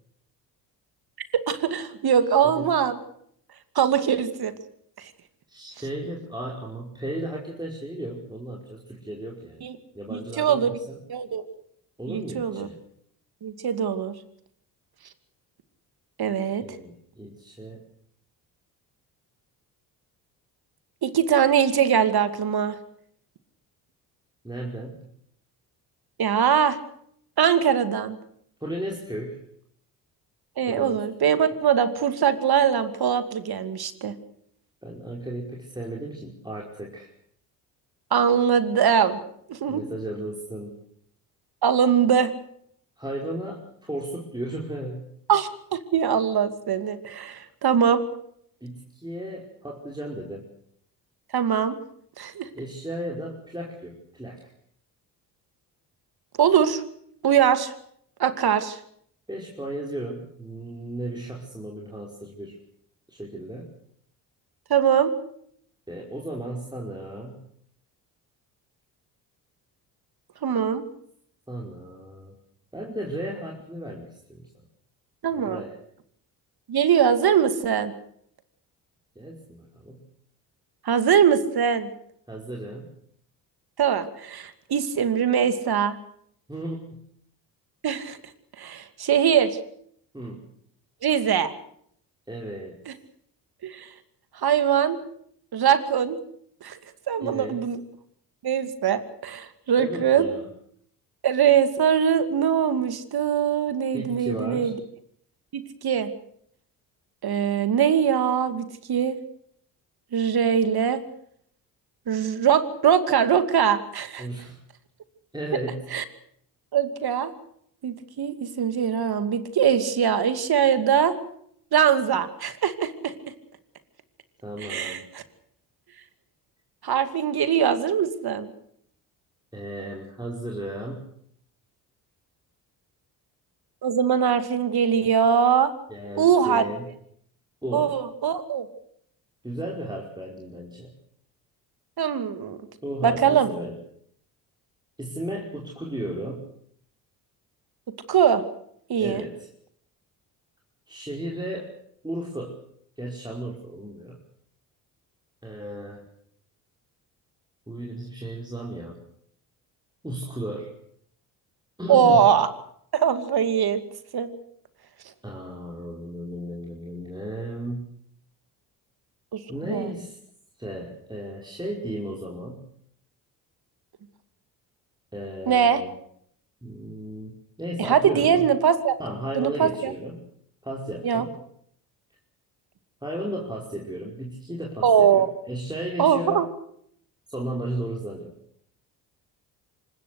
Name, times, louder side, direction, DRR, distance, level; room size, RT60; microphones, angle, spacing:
voice 1, 1.3-3.0 3.7-4.5 9.6-9.8 10.1-10.7 11.1-11.4 12.1-12.7 13.4-14.1 16.2-16.8 21.0-22.7 26.2-26.8 27.4-28.2 30.6-34.1 38.1-39.2 39.5-39.8 41.6-42.3 45.3-45.5 45.9-48.0 51.3-51.8 52.2-52.5 56.4-56.8 57.2-57.7 58.2-58.8 64.7-65.1 70.4-70.8 75.2-75.6 76.7-77.9 80.8-81.9 83.8-86.0 87.8-88.2 88.6-89.6 91.0-91.5 93.6-93.9 94.4-95.0 95.5-96.2 96.6-96.8 97.1-97.8 98.4-100.3 101.2-104.7 105.5-106.1 107.2-109.2 110.1-111.0 112.1-114.3 115.9-116.0 116.7-117.3 117.8-121.1 121.7-123.1 124.6-125.0 126.8-128.5 133.8-135.7 136.2-136.6 137.7-138.7 142.0-142.6 143.0-143.5 148.1-148.4 148.9-149.2 161.9-162.5 162.9-163.8 164.1-164.3 169.3-169.4 169.7-169.9 175.5-175.8 177.8-178.9 179.3-179.9 181.0-181.2 184.8-185.3 186.0-186.5, right 8 dB, 50° right, 11 dB, 2.6 m, -22 dB
voice 2, 2.3-2.7 5.5-9.6 9.9-11.0 12.0-12.8 16.6-17.8 24.4-25.1 28.6-29.5 30.7-31.0 34.8-37.1 39.7-40.8 43.0-45.0 48.6-50.5 52.5-54.4 59.3-62.6 63.1-63.7 65.9-67.5 71.5-72.4 72.7-74.6 75.3-75.8 79.2-80.1 82.3-82.9 86.5-87.0 90.1-90.5 92.3-92.8 97.2-97.6 99.8-100.5 103.9-104.8 114.2-114.6 115.3-115.9 124.4-125.0 129.5-131.1 135.9-136.9 137.6-138.0 139.4-140.9 142.8-143.8 145.0-146.5 149.0-149.5 150.9-151.7 152.0-152.6 153.0-154.2 155.4-156.0 157.7-159.0 160.0-160.7 161.8-162.3 165.2-167.9 169.5-170.2 170.6-172.7 175.1-175.9 176.6-178.5 179.0-180.2 180.6-181.4 183.0-186.5 187.3-188.3, right 1 dB, 10° right, -1 dB, 5.2 m, -35 dB
25.0 x 21.0 x 6.6 m, 0.66 s
hypercardioid pair, 50°, 49 cm